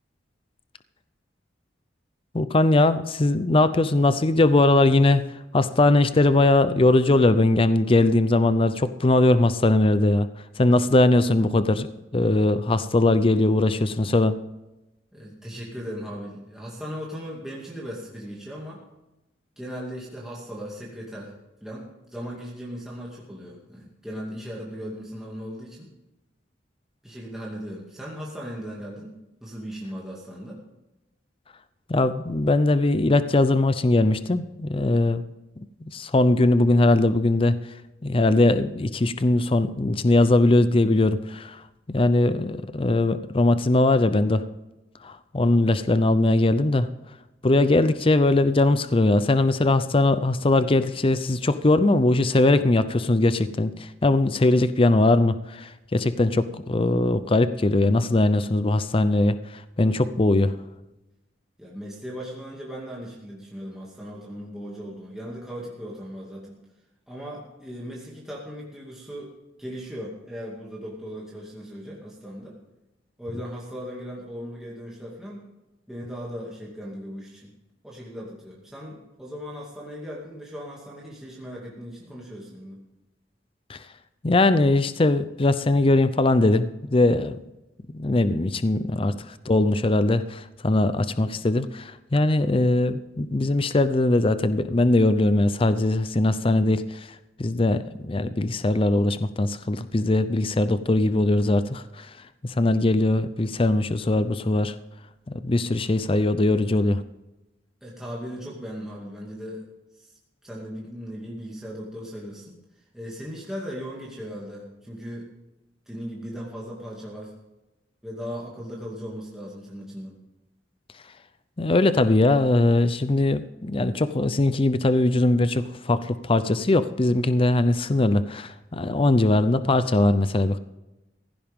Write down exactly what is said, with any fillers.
Volkan ya siz ne yapıyorsun? Nasıl gidiyor bu aralar? Yine hastane işleri bayağı yorucu oluyor. Ben gel- geldiğim zamanlar çok bunalıyorum hastanelerde ya. Sen nasıl dayanıyorsun bu kadar e, hastalar geliyor uğraşıyorsun sonra. E, Teşekkür ederim Habil. Hastane ortamı benim için de biraz sıkıcı geçiyor ama genelde işte hastalar, sekreter falan zaman geçireceğim insanlar çok oluyor. Yani genelde iş hayatımda gördüğüm insanlar onlar olduğu için bir şekilde hallediyorum. Sen hastaneye neden geldin? Nasıl bir işin vardı hastanede? Ya ben de bir ilaç yazdırmak için gelmiştim. E, son günü bugün herhalde bugün de herhalde iki üç gün son içinde yazabiliyoruz diye biliyorum. Yani e, romatizma var ya bende. Onun ilaçlarını almaya geldim de. Buraya geldikçe böyle bir canım sıkılıyor ya. Sen mesela hastane, hastalar geldikçe sizi çok yormuyor mu? Bu işi severek mi yapıyorsunuz gerçekten? Ya bunun sevilecek bir yanı var mı? Gerçekten çok e, garip geliyor ya. Nasıl dayanıyorsunuz bu hastaneye? Beni çok boğuyor. Ya mesleğe başlamadan önce ben de aynı şekilde düşünüyordum hastane ortamının boğucu olduğunu. Genelde kaotik bir ortam var zaten. Ama e, mesleki tatminlik duygusu gelişiyor eğer burada doktor olarak çalıştığın sürece hastanede. O yüzden hastalardan gelen olumlu geri dönüşler falan beni daha da şevklendiriyor bu iş için. O şekilde atlatıyorum. Sen o zaman hastaneye geldin ve şu an hastanedeki işleyişi merak ettiğin için konuşuyoruz seninle. Yani işte biraz seni göreyim falan dedim. Bir de ne bileyim içim artık dolmuş herhalde. Sana açmak istedim. Yani e, bizim işlerde de zaten ben de yoruluyorum yani sadece sizin hastane değil. Biz de yani bilgisayarlarla uğraşmaktan sıkıldık. Biz de bilgisayar doktoru gibi oluyoruz artık. İnsanlar geliyor, bilgisayarın şusu var, busu var. Bir sürü şey sayıyor, o da yorucu oluyor. E, tabirini çok beğendim abi. Bence de sen de bir nevi bilgisayar doktoru sayılırsın. E, senin işler de yoğun geçiyor herhalde. Çünkü dediğin gibi birden fazla parça var ve daha akılda kalıcı olması lazım senin açından. Öyle tabii ya. Ee, Şimdi yani çok sizinki gibi tabii vücudun birçok farklı parçası yok. Bizimkinde hani sınırlı. Yani on civarında parça var mesela. Bak.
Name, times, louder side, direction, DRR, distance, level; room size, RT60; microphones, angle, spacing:
voice 1, 2.3-10.3 10.6-11.9 12.1-14.4 31.9-35.2 35.6-37.6 38.0-41.6 41.9-44.4 45.0-46.9 47.4-60.6 83.7-83.8 84.2-87.4 87.9-102.1 102.4-104.8 105.3-107.0 121.6-130.6, left 2 dB, 30° left, 13 dB, 0.6 m, -21 dB
voice 2, 15.1-18.8 19.6-21.3 21.6-25.9 27.0-30.6 61.6-66.6 67.1-72.6 73.2-75.4 75.9-77.5 77.8-82.9 107.8-109.6 109.9-110.1 110.4-112.6 112.9-115.3 115.9-117.3 118.0-120.2, equal, 5° right, -5 dB, 2.4 m, -37 dB
16.0 x 15.5 x 3.7 m, 0.99 s
head